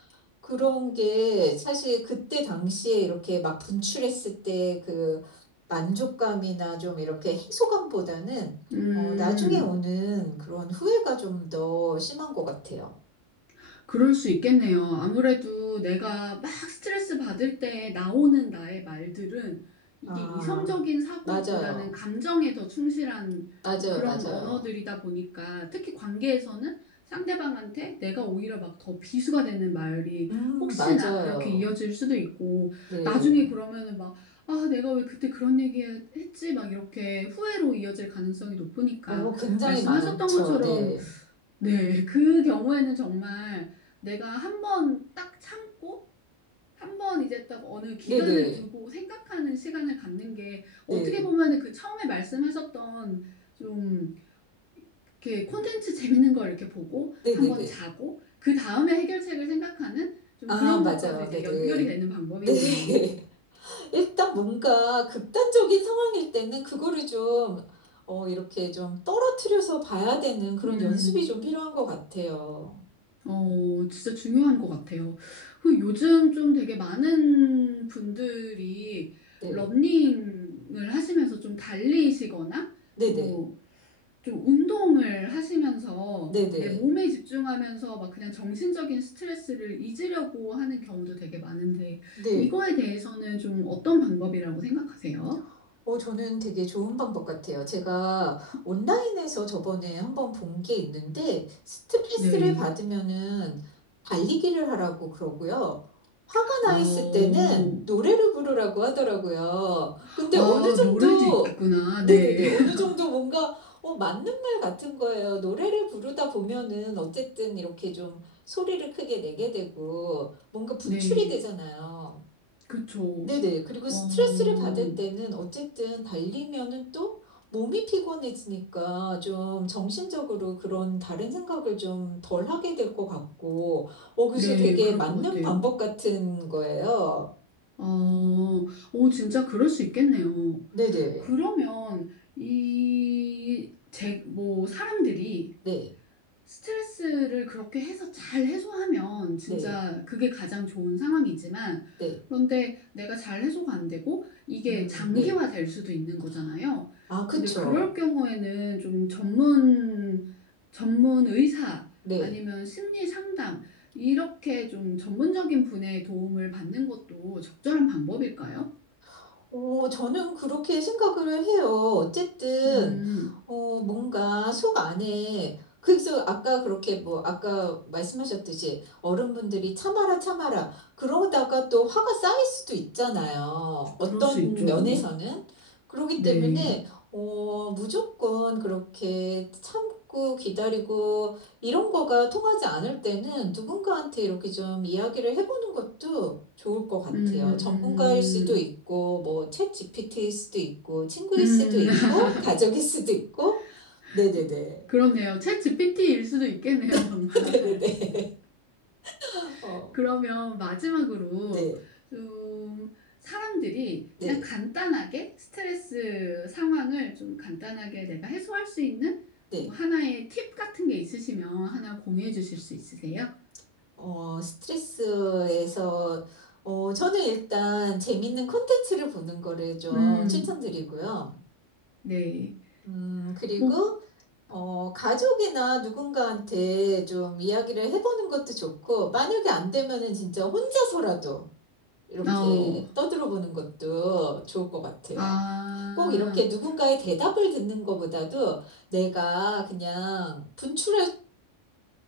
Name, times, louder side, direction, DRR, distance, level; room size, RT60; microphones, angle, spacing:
voice 1, 0.4-5.3 5.7-8.5 8.9-12.9 20.1-20.7 21.2-21.9 23.6-24.6 30.3-31.6 32.9-33.3 39.1-41.0 48.0-48.6 50.9-51.2 57.2-57.7 60.5-61.9 62.4-63.2 63.6-67.6 68.1-72.8 79.4-79.7 83.0-83.3 86.3-86.8 92.2-92.5 95.9-103.6 104.1-105.8 106.3-111.5 112.0-118.2 118.5-120.3 120.5-122.2 123.2-137.3 140.7-141.3 145.6-145.9 149.5-149.8 152.0-152.1 154.6-155.3 157.1-157.8 162.0-162.3 169.1-173.2 173.5-175.5 175.8-186.8 187.1-204.9 206.9-207.0 207.3-208.3 209.2-209.9 211.5-211.7 214.2-214.4 219.5-219.7 224.0-231.4 232.8-233.9 234.5-241.5 242.1-245.3 246.0-251.1, right 1 dB, 35° left, -6 dB, 3.9 m, -27 dB
voice 2, 8.7-9.7 13.6-19.6 20.0-23.5 23.8-26.7 27.1-30.3 30.6-39.3 39.7-41.2 41.6-43.7 44.0-46.0 46.8-53.3 53.6-54.1 55.2-58.2 58.4-60.1 60.4-63.0 70.6-71.2 73.2-82.7 83.1-83.5 84.2-95.4 102.2-102.7 106.7-107.8 110.1-113.0 120.8-121.4 122.7-123.3 123.9-125.0 134.3-135.7 137.8-140.6 141.3-142.1 142.4-143.7 143.9-145.5 146.5-151.8 152.3-156.9 157.3-160.3 160.7-161.8 162.2-163.7 164.0-168.7 172.6-173.3 184.1-185.0 186.2-186.8 197.1-198.6 201.3-202.5 204.0-204.2 204.9-207.7 209.5-211.7 212.1-212.9 213.2-219.2 219.6-223.3 229.9-230.5 232.0-232.5 233.6-233.8 242.2-242.9 245.2-246.5, left 4 dB, 80° left, -4 dB, 2.0 m, -27 dB
6.4 x 5.2 x 4.4 m, 0.35 s
omnidirectional pair, 1.3 m